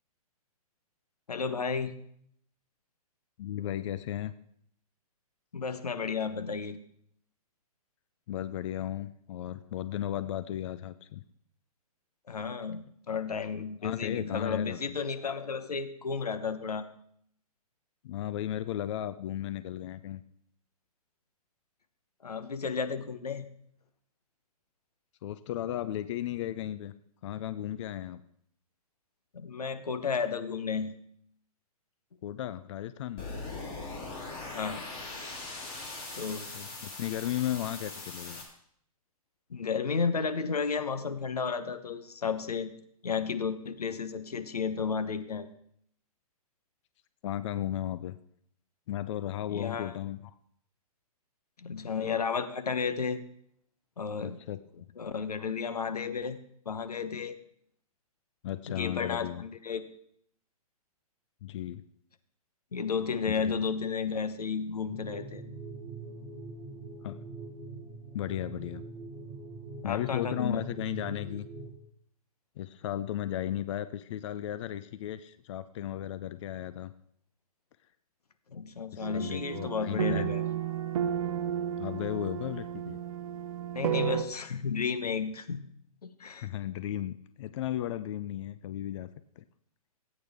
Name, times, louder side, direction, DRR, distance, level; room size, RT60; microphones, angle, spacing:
voice 1, 1.3-1.9 5.5-6.8 12.3-16.9 22.2-23.5 29.3-31.0 34.4-34.8 36.1-36.5 39.5-42.7 43.0-45.5 49.5-50.0 51.6-53.2 54.0-54.4 55.0-56.4 56.6-57.4 58.7-59.8 62.7-65.4 69.8-70.6 78.5-80.5 83.7-85.6 86.0-86.5, left 5 dB, 90° left, 11 dB, 1.0 m, -33 dB
voice 2, 3.4-4.3 8.3-11.2 13.8-14.8 18.0-20.2 25.2-26.9 27.2-28.2 32.2-33.3 36.5-38.5 47.2-48.2 48.9-50.2 54.2-54.9 58.4-59.4 61.4-61.8 63.3-63.5 67.0-67.2 68.1-68.8 69.8-71.5 72.6-76.9 78.9-80.3 81.8-83.0 86.4-89.1 89.4-89.5, left 12 dB, 50° left, 14 dB, 0.6 m, -35 dB
sound 1, 33.2-38.4, left 3 dB, 25° left, 3.0 m, -41 dB
sound 2, 64.9-71.7, right 3 dB, 15° right, 1.9 m, -43 dB
sound 3, 79.0-84.2, right 10 dB, 60° right, 1.0 m, -33 dB
18.0 x 8.7 x 3.6 m, 0.69 s
hypercardioid pair, 130°, 19 cm